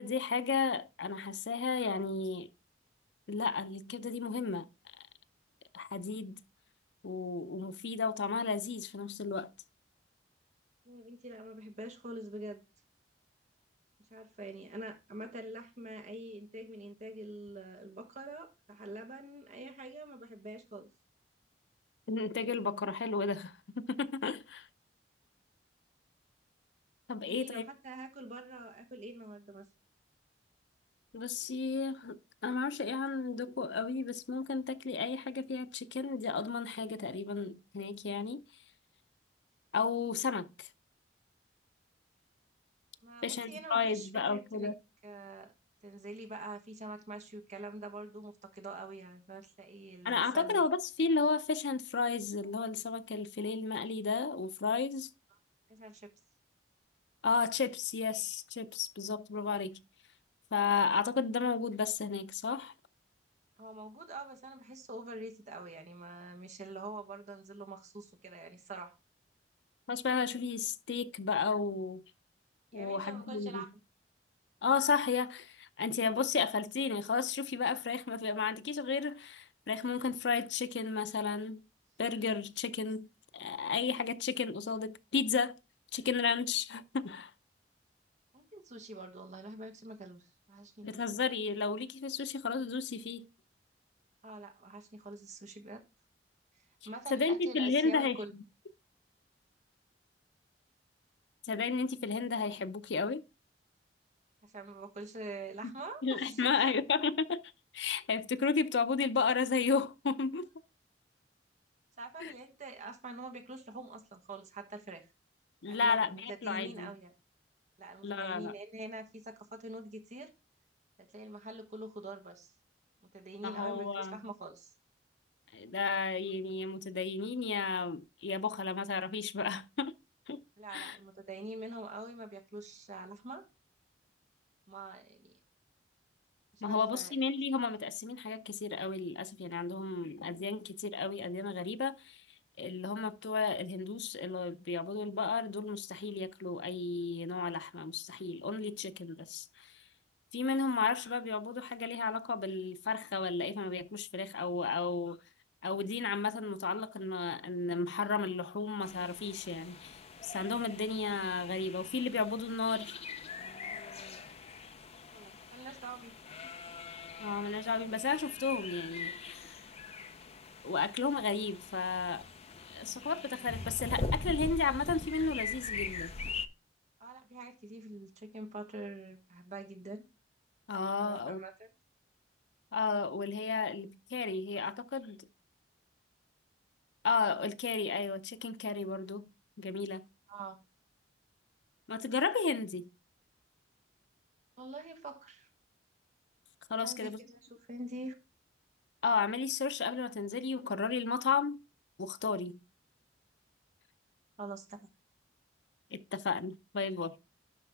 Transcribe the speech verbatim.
دي حاجة أنا حاساها يعني. لا، الكبدة دي مهمة، حديد و- ومفيدة وطعمها لذيذ في نفس الوقت. يا بنتي لا، ما بحبهاش خالص بجد. مش عارفة يعني، أنا عامة اللحمة أي إنتاج من إنتاج ال- البقرة، لبن، أي حاجة ما بحبهاش خالص. إنتاج البقرة حلو ده. طب ايه إيه لو طيب؟ حتى هاكل بره آكل إيه النهاردة مثلا؟ بصي، انا معرفش ايه عندكم قوي، بس ممكن تاكلي اي حاجة فيها تشيكن، دي اضمن حاجة تقريبا هناك يعني. او سمك، ما فيش بصي اند هنا فرايز مفيش بقى فكرة وكده. إنك آه، تنزلي بقى في سمك مشوي والكلام ده برضو مفتقداه قوي، يعني فتلاقي انا اعتقد هو السمك. بس في اللي هو فيش اند فرايز، اللي هو السمك الفيليه المقلي ده وفرايز. مثلا شيبس. اه، تشيبس، يس تشيبس بالظبط، برافو عليكي. فاعتقد ده موجود بس هناك، صح؟ هو موجود اه، بس انا بحسه اوفر ريتد قوي يعني، ما مش اللي هو برضه انزل له مخصوص وكده يعني الصراحة. خلاص بقى، شوفي ستيك بقى و... يا بنتي ما وحاجات باكلش من دي. لحمة. اه صح يا. انت يا بصي قفلتيني خلاص، شوفي بقى فراخ، ما, في... ما عندكيش غير فراخ؟ ممكن فرايد تشيكن مثلا، برجر تشيكن، اي حاجه تشيكن قصادك، بيتزا تشيكن رانش. ممكن سوشي برضه، والله الواحد بقى ما اكلوش، وحشني موت. بتهزري؟ لو ليكي في السوشي خلاص دوسي فيه. اه لا، وحشني خالص السوشي بجد. مثلا تصدقي انت الاكل في الهند الاسيوي هي كله. تصدقي ان انت في الهند هيحبوكي قوي. عشان ما باكلش لحمة. اللحمه، ايوه. هيفتكروكي بتعبدي البقره زيهم. مش عارفة، في الهند اسمع ان هم بياكلوش لحوم اصلا خالص، حتى الفراخ. يعني لا لا، هم بياكلوا متدينين عادي. قوي يعني. لا لا لا المتدينين، لا. لان هنا في ثقافات هنود كتير. هتلاقي المحل كله خضار بس. ما متدينين قوي، ما هو بياكلوش لحمة خالص. ده يعني يا متدينين يا يا بخلة، ما تعرفيش بقى. لا لا، المتدينين منهم قوي ما بياكلوش لحمة. ما يعني مش ما هو بصي، عارفة. مينلي هما متقسمين حاجات كتير قوي للأسف، يعني عندهم أديان كتير قوي، أديان غريبة. اللي هما بتوع الهندوس اللي بيعبدوا البقر دول مستحيل ياكلوا أي نوع لحمة، مستحيل، only chicken بس. في منهم معرفش بقى بيعبدوا حاجة ليها علاقة بالفرخة ولا ايه، فما بياكلوش فراخ، أو أو أو دين عامة متعلق إن إن محرم اللحوم، ما تعرفيش يعني. بس عندهم الدنيا غريبة، وفي اللي بيعبدوا النار. ملناش دعوة بيه. اه، ملناش دعوة بيهم، بس انا شفتهم يعني، واكلهم غريب، ف الثقافات بتختلف، بس الاكل الهندي عامة في منه لذيذ جدا. اه لا، في حاجات كتير في التشيكن باتر بحبها جدا. اه بهارات أو... عامة. اه، واللي هي الكاري، هي اعتقد. اه، الكاري، ايوه تشيكن كاري برضو جميلة. اه ما تجربي هندي. والله بفكر. خلاص كده، عندي بس. كده اشوف عندي. اه، اعملي سيرش قبل ما تنزلي وقرري المطعم واختاري. خلاص تمام. اتفقنا، باي باي.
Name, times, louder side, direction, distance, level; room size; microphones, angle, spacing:
voice 1, 0.0-2.5 3.3-4.7 5.7-6.4 7.0-9.5 22.1-24.7 27.1-27.6 31.1-32.2 32.4-38.4 39.7-40.7 43.2-44.7 50.0-55.1 57.2-59.8 60.5-62.7 69.9-72.0 72.7-73.6 74.6-81.6 82.0-83.1 83.3-85.5 85.9-87.3 90.8-93.3 97.1-98.2 101.5-103.2 105.6-105.7 106.0-107.4 107.7-110.5 112.2-112.3 115.6-116.9 118.0-118.5 123.4-124.2 125.5-129.9 130.3-130.4 130.7-131.0 136.6-142.2 142.6-149.7 150.3-155.2 155.6-160.0 160.2-163.0 167.2-169.6 170.6-172.2 172.7-176.1 180.7-181.4 182.7-185.2 187.0-189.3 189.6-190.0 191.9-192.9 196.7-197.2 199.0-201.6 202.0-202.6 205.9-207.2, left 5 dB, 85° left, 0.6 m, -33 dB
voice 2, 10.8-12.6 14.1-20.9 27.2-29.7 43.0-44.7 45.0-45.5 45.8-50.5 55.7-56.1 63.6-69.0 72.7-73.7 88.3-91.0 94.2-95.8 96.8-98.3 104.4-106.7 112.0-115.1 115.7-117.1 117.8-120.3 121.0-122.5 123.1-124.7 130.6-133.5 134.7-135.3 136.5-137.1 165.1-166.1 166.4-166.5 177.0-180.1 181.0-181.7 190.3-190.6 194.6-195.5 196.8-198.2 204.4-204.9, right 2 dB, 45° right, 1.2 m, -46 dB
sound 1, 158.8-176.5, left 4 dB, 35° left, 0.5 m, -42 dB
11.5 x 4.3 x 3.5 m
head